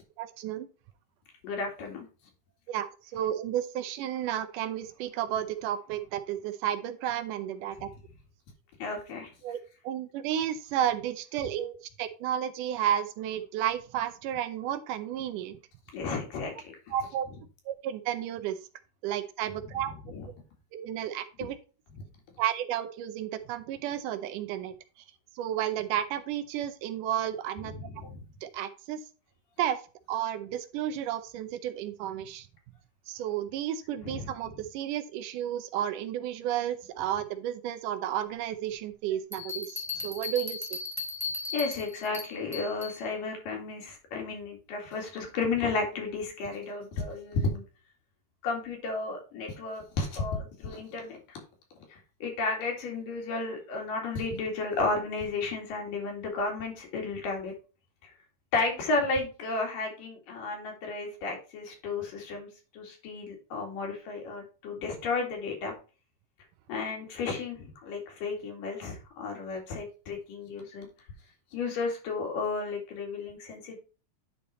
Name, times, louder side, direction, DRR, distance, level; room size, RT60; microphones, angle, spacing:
voice 1, 0.2-0.7 2.7-7.9 9.4-9.6 9.8-15.6 16.9-17.3 17.7-18.6 19.0-19.9 20.7-21.6 22.4-24.7 25.4-28.0 28.4-29.0 29.6-29.8 30.1-32.5 33.1-40.8, right 10 dB, 80° right, 10 dB, 2.2 m, -32 dB
voice 2, 1.4-2.1 7.8-7.9 8.8-9.3 15.9-16.5 20.1-20.3 27.6-28.3 34.0-34.5 41.5-47.6 48.4-51.4 51.9-57.5 58.0-58.1 58.5-62.5 62.7-65.7 66.7-70.9 71.5-73.8, left 3 dB, 80° left, 1 dB, 3.8 m, -33 dB
sound 1, 39.3-43.0, left 3 dB, 5° left, 1.9 m, -36 dB
10.5 x 4.3 x 4.2 m, 0.34 s
omnidirectional pair, 3.8 m